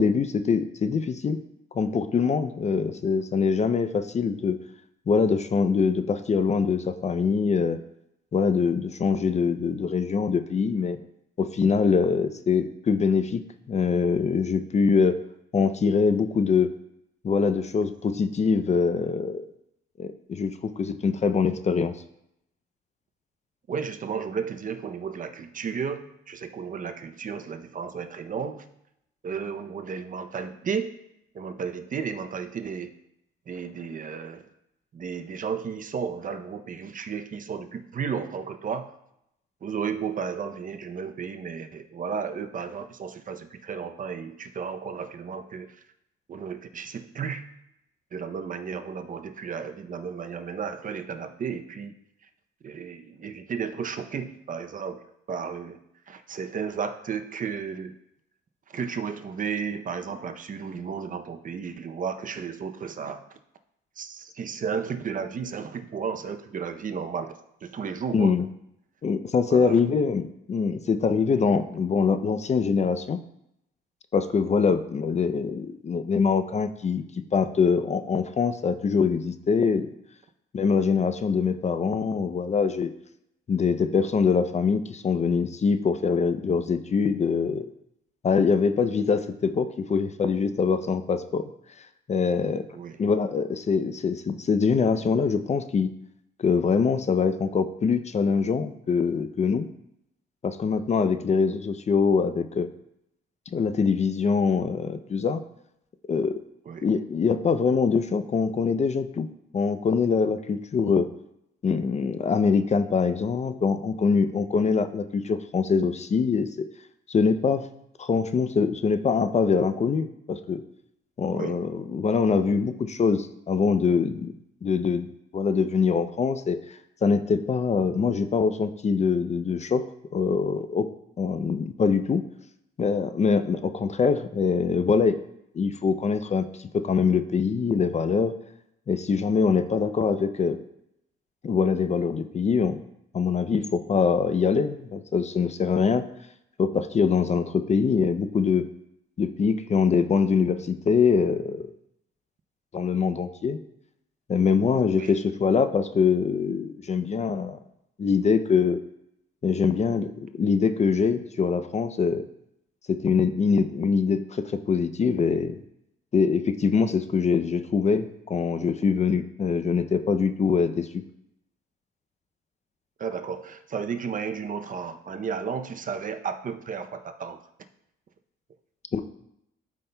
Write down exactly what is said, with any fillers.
Au début, c'était c'est difficile, comme pour tout le monde. Euh, c'est- ça n'est jamais facile de, voilà, de, chan- de, de partir loin de sa famille, euh, voilà, de, de changer de, de, de région, de pays. Mais au final, euh, c'est que bénéfique. Euh, j'ai pu euh, en tirer beaucoup de, voilà, de choses positives. Euh, et je trouve que c'est une très bonne expérience. Oui, justement, je voulais te dire qu'au niveau de la culture, je sais qu'au niveau de la culture, la différence va être énorme. Euh, au niveau des mentalités, les mentalités, les mentalités des, des, des, euh, des, des gens qui sont dans le nouveau pays où tu es, qui y sont depuis plus longtemps que toi. Vous aurez beau, par exemple, venir du même pays, mais voilà, eux, par exemple, ils sont sur place depuis très longtemps et tu te rends compte rapidement que vous ne réfléchissez plus de la même manière, vous n'abordez plus la vie de la même manière. Maintenant, à toi d'être adapté et puis et éviter d'être choqué, par exemple, par euh, certains actes que, que tu aurais trouvé, par exemple, absurdes ou immondes dans ton pays et de voir que chez les autres, ça, c'est un truc de la vie, c'est un truc courant, c'est un truc de la vie normale, de tous les jours, quoi. Hmm. Hmm. Ça s'est Voilà. arrivé, hmm, c'est arrivé dans bon, la- l'ancienne génération. Parce que voilà, les, les Marocains qui, qui partent en, en France, ça a toujours existé. Même la génération de mes parents, voilà, j'ai des, des personnes de la famille qui sont venues ici pour faire les- leurs études. euh. Ah, il n'y avait pas de visa à cette époque, il faut, il fallait juste avoir son passeport. Euh, Oui. et voilà, euh, c'est, c'est- c'est- cette génération-là, je pense qu'il- que vraiment, ça va être encore plus challengeant que, que nous. Parce que maintenant, avec les réseaux sociaux, avec euh, la télévision, euh, tout ça, euh, Oui. il n'y a pas vraiment de choc. On connaît déjà tout. On connaît la, la culture euh, hum, américaine, par exemple. On, on connaît, on connaît la, la culture française aussi. Et c'est- ce n'est pas, franchement, ce, ce n'est pas un pas vers l'inconnu. Parce que, Oui. on, euh, voilà, on a vu beaucoup de choses avant de, de, de, voilà, de venir en France. Et ça n'était pas, euh, moi, j'ai pas ressenti de, de, de choc, euh, au- euh, pas du tout. Euh, mais, mais au contraire, et voilà, il faut connaître un petit peu quand même le pays, les valeurs. Et si jamais on n'est pas d'accord avec euh, voilà, les valeurs du pays, on- à mon avis, il faut pas y aller. Ça, ça ne sert à rien. Il faut partir dans un autre pays. Il y a beaucoup de, de pays qui ont des bonnes universités euh, dans le monde entier. Mais moi, j'ai fait Oui. ce choix-là parce que j'aime bien l'idée que j'aime bien l'idée que j'ai sur la France. euh, C'était une, une, une idée très très positive et, et effectivement, c'est ce que j'ai j'ai trouvé quand je suis venu. Euh, je n'étais pas du tout euh, déçu. Ah, d'accord. Ça veut dire que d'une manière ou d'une autre, en, en y allant, tu savais à peu près à quoi t'attendre.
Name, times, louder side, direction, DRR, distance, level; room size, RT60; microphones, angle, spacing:
voice 1, 0.0-1.4 1.7-4.6 5.1-7.8 8.3-11.0 11.4-15.2 15.5-16.7 17.2-19.5 20.0-21.9 68.1-68.5 69.0-73.2 74.1-77.0 77.3-79.9 80.5-82.9 83.5-87.7 88.2-91.5 92.1-92.7 93.0-95.9 96.4-99.7 100.4-102.7 103.5-105.4 106.1-106.3 106.8-109.3 109.5-111.1 111.6-116.7 117.1-117.7 118.0-120.6 121.2-124.3 124.6-125.1 125.3-129.8 130.1-130.9 131.2-132.2 132.8-135.2 135.5-138.3 138.9-140.6 141.4-142.8 143.1-146.0 146.6-148.6 149.2-151.7 152.7-153.6 154.3-157.6 158.0-158.8 159.4-162.2 162.9-165.6 166.1-170.9 178.9-179.0, left 5 dB, 35° left, 10 dB, 0.5 m, -24 dB
voice 2, 23.7-28.6 29.2-31.0 31.3-32.9 33.5-34.4 34.9-38.9 39.6-45.8 46.3-47.5 48.1-51.9 52.6-55.8 56.1-57.9 58.7-63.4 64.0-68.3 69.5-69.8 74.6-74.7 92.7-93.0 106.7-106.9 114.5-114.6 121.3-121.6 154.9-155.1 173.0-177.4, right 6 dB, 40° right, 9 dB, 0.6 m, -33 dB
12.0 x 5.3 x 2.2 m, 0.81 s
cardioid pair, 90°, 20 cm